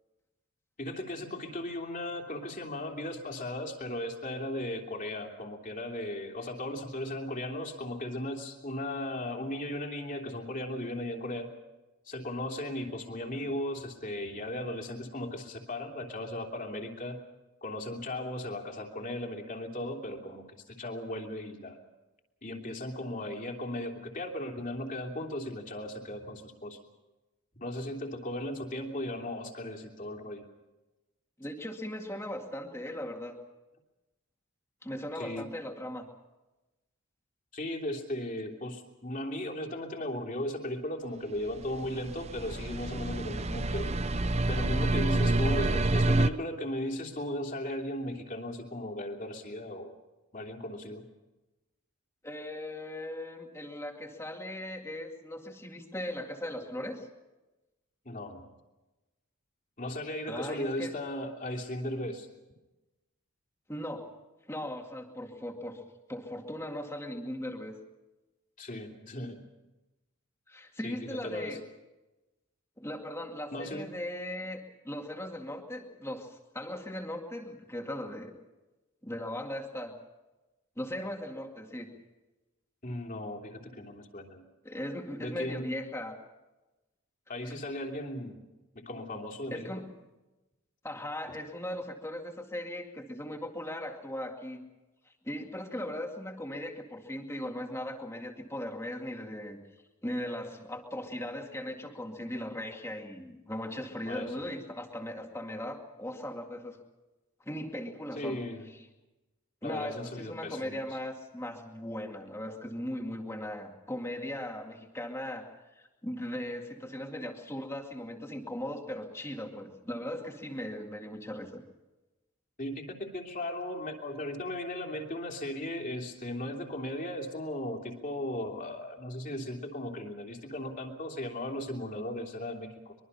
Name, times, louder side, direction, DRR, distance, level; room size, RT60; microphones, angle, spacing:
voice 1, 0.8-11.5 12.0-17.2 17.6-21.8 22.4-26.8 27.5-30.4 35.2-35.5 37.5-43.9 44.5-50.0 50.3-51.0 58.0-58.5 59.8-62.3 68.6-69.4 70.8-71.6 73.5-73.9 82.8-84.4 85.2-85.7 87.3-88.4 88.7-89.9 104.0-104.5 108.2-108.6 109.6-111.0 122.6-132.9, left 1 dB, 40° left, 2 dB, 3.1 m, -37 dB
voice 2, 31.4-33.4 34.8-36.1 52.2-57.1 60.3-60.9 63.7-64.1 64.5-65.8 66.1-67.8 70.5-71.6 72.8-78.3 79.0-79.9 80.8-81.9 84.6-86.2 87.4-87.5 89.5-89.9 90.8-94.6 95.2-99.6 100.0-106.8 107.5-108.4 109.6-115.5 115.8-121.6, left 1 dB, 10° left, 3 dB, 2.3 m, -38 dB
sound 1, 41.5-46.3, right 2 dB, 30° right, 0.6 m, -28 dB
24.0 x 23.0 x 5.6 m, 1.1 s
head